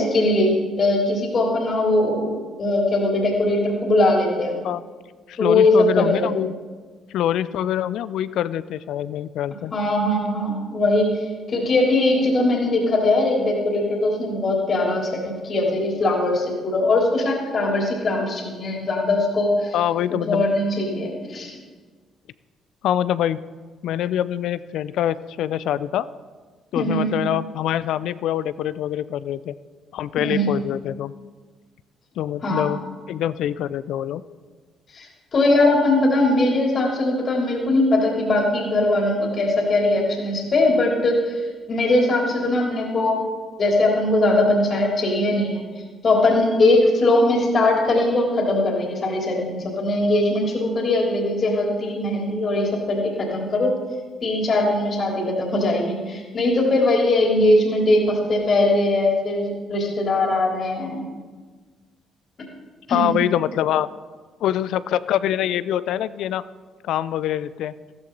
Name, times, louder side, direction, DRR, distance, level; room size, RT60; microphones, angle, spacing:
voice 1, 0.0-4.6 5.4-6.3 9.7-19.7 20.3-21.6 26.7-27.1 30.2-30.5 32.4-32.7 34.9-43.2 43.6-45.6 46.0-53.7 54.2-61.0 62.9-63.1, left 2 dB, 45° left, 0 dB, 3.3 m, -20 dB
voice 2, 5.3-6.5 7.1-9.7 19.7-20.4 22.8-23.4 23.8-26.1 26.7-29.5 29.9-31.1 32.2-32.8 33.1-34.2 62.9-63.9 64.4-66.4 66.8-67.7, left 11 dB, 65° left, 16 dB, 0.4 m, -24 dB
15.0 x 14.0 x 4.0 m, 1.4 s
hypercardioid pair, 50°, 0 cm